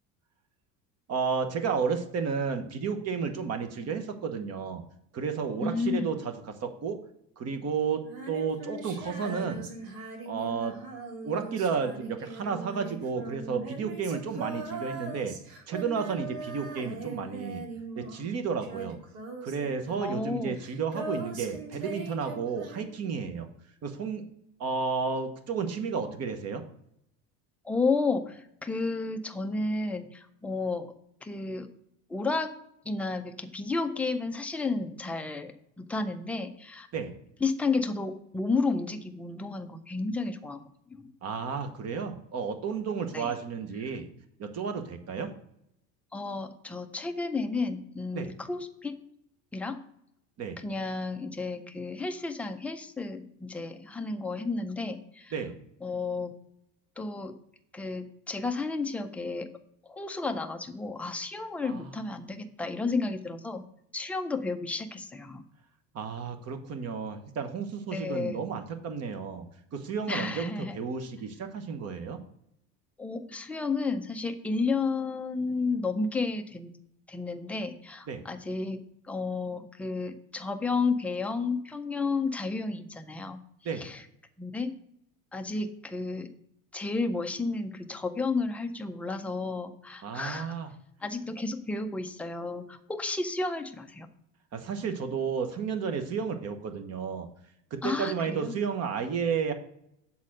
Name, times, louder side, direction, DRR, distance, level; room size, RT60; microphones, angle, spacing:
voice 1, 1.1-4.8 5.1-7.0 7.4-9.6 10.2-10.8 11.2-15.3 15.7-17.6 18.0-19.0 19.4-23.5 23.8-24.2 24.6-26.6 36.9-37.1 41.2-44.1 44.4-45.3 48.1-48.3 50.4-50.6 55.3-55.6 61.6-62.0 65.9-69.4 69.7-72.2 78.1-78.2 83.6-83.9 90.0-90.7 94.5-97.3 97.7-99.5, right 5 dB, 40° right, 7 dB, 1.1 m, -32 dB
voice 2, 5.6-6.1 20.0-20.6 27.6-30.9 31.2-31.7 32.1-32.5 32.9-36.9 37.4-41.1 43.1-43.3 46.1-49.0 49.5-49.8 50.6-55.3 55.8-56.3 57.0-57.3 57.7-59.5 59.8-63.6 63.9-65.4 67.9-68.4 70.1-70.8 73.0-76.7 77.1-78.8 79.1-83.4 83.8-84.0 84.4-84.7 85.3-86.3 86.7-90.5 91.0-94.1 97.8-98.5, left 3 dB, 5° left, 6 dB, 0.4 m, -32 dB
Female singing, 8.0-18.4 18.6-23.1, right 3 dB, 60° right, 2.1 m, -40 dB
7.2 x 4.1 x 6.4 m, 0.75 s
cardioid pair, 130°, 40 cm